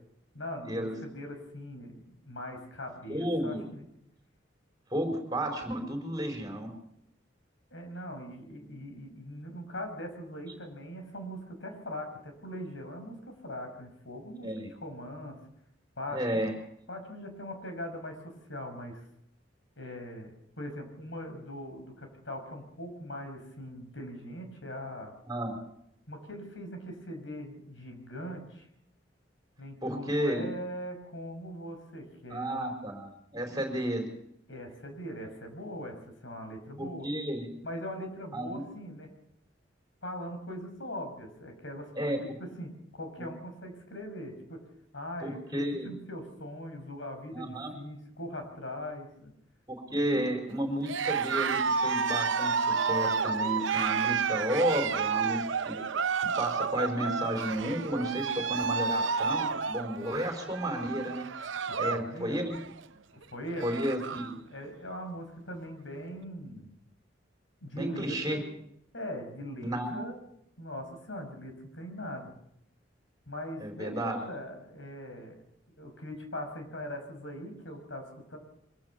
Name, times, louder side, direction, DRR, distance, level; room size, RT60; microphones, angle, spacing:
voice 1, 0.3-3.8 7.7-15.4 16.0-16.4 16.9-19.0 19.8-25.1 26.1-28.7 29.6-32.7 34.5-37.1 37.6-39.1 40.0-44.6 44.9-49.3 49.9-50.3 61.7-62.4 63.1-66.7 67.6-68.4 68.9-70.2 70.6-72.3 73.3-75.4 75.7-78.4, equal, 85° left, 6 dB, 5.6 m, -41 dB
voice 2, 3.1-3.7 4.9-6.7 14.4-14.7 16.1-16.5 25.3-25.6 29.8-30.5 32.3-34.1 36.8-37.5 38.3-38.6 42.0-42.2 45.2-45.9 47.3-47.7 49.7-55.8 56.4-61.3 61.8-62.6 63.6-64.3 67.7-68.4 69.6-70.0 73.6-74.2, equal, 20° right, 4 dB, 4.6 m, -32 dB
Cheering, 50.8-62.1 62.4-62.8 63.2-63.3 63.5-64.3, right 5 dB, 85° right, 0.7 m, -30 dB
24.5 x 15.0 x 7.0 m, 0.74 s
head